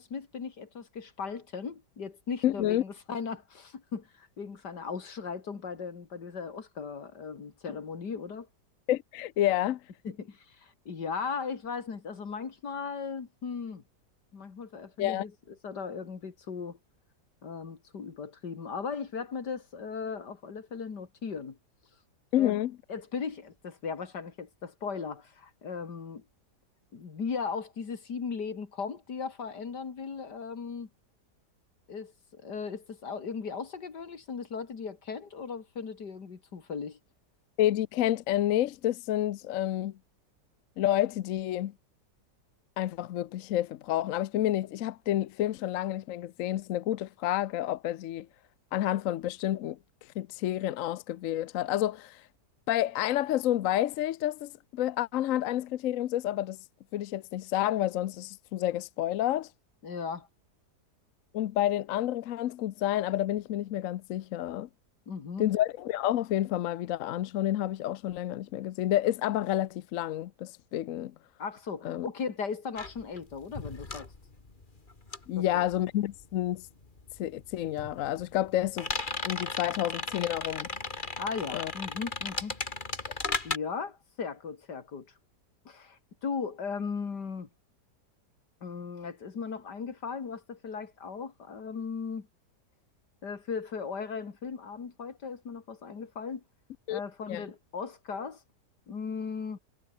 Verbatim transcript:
Smith bin ich etwas gespalten. Jetzt nicht nur mhm. wegen seiner, wegen seiner Ausschreitung bei, den, bei dieser Oscar-Zeremonie, ähm, oder? Ja. Ja, ich weiß nicht. Also manchmal, hm, manchmal ja. ist, ist er da irgendwie zu, ähm, zu übertrieben. Aber ich werde mir das äh, auf alle Fälle notieren. Mhm. Ähm, jetzt bin ich, das wäre wahrscheinlich jetzt der Spoiler, ähm, wie er auf diese sieben Leben kommt, die er verändern will, ähm, ist, äh, ist das irgendwie außergewöhnlich? Sind das Leute, die er kennt, oder findet ihr irgendwie zufällig? Nee, die kennt er nicht. Das sind ähm, Leute, die einfach wirklich Hilfe brauchen. Aber ich bin mir nicht, ich habe den Film schon lange nicht mehr gesehen. Es ist eine gute Frage, ob er sie anhand von bestimmten Kriterien ausgewählt hat. Also bei einer Person weiß ich, dass es anhand eines Kriteriums ist, aber das würde ich jetzt nicht sagen, weil sonst ist es zu sehr gespoilert. Ja. Und bei den anderen kann es gut sein, aber da bin ich mir nicht mehr ganz sicher. Mhm. Den sollte ich mir auch auf jeden Fall mal wieder anschauen. Den habe ich auch schon länger nicht mehr gesehen. Der ist aber relativ lang, deswegen. Ach so, ähm, okay, der ist dann auch schon älter, oder? Wenn du sagst. Ja, so mindestens zehn Jahre. Also ich glaube, der ist so um die zweitausendzehn herum. Ah ja. Äh, mhm, mhm. Ja, sehr gut, sehr gut. Du, ähm, jetzt ist mir noch eingefallen, du hast da vielleicht auch ähm, Für, für euren Filmabend heute ist mir noch was eingefallen. Äh, von ja. den Oscars. Mh,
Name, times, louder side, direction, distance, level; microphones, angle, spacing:
voice 1, 0.0-8.5 10.0-13.8 14.3-15.3 15.6-16.8 17.4-21.6 22.4-22.6 22.9-26.2 26.9-30.9 31.9-37.0 59.8-60.3 65.1-65.5 71.4-74.1 75.4-75.6 81.2-82.6 83.0-85.1 85.6-87.5 88.6-92.3 93.2-96.4 96.9-98.4 98.9-99.6, left 5 dB, 80° left, 2.9 m, -37 dB
voice 2, 2.4-2.8 8.9-9.8 15.0-15.2 22.3-22.7 37.6-39.9 40.8-41.7 42.8-48.3 48.7-49.8 50.2-52.2 52.7-56.6 56.9-59.5 61.3-64.7 65.4-71.1 71.8-72.1 75.3-76.6 77.2-78.9 79.2-80.7 81.5-81.7 96.9-97.0 97.3-97.4, left 13 dB, 65° left, 0.9 m, -29 dB
sound 1, 72.8-76.6 76.8-83.6, left 3 dB, 30° left, 2.3 m, -36 dB
omnidirectional pair, 1.8 m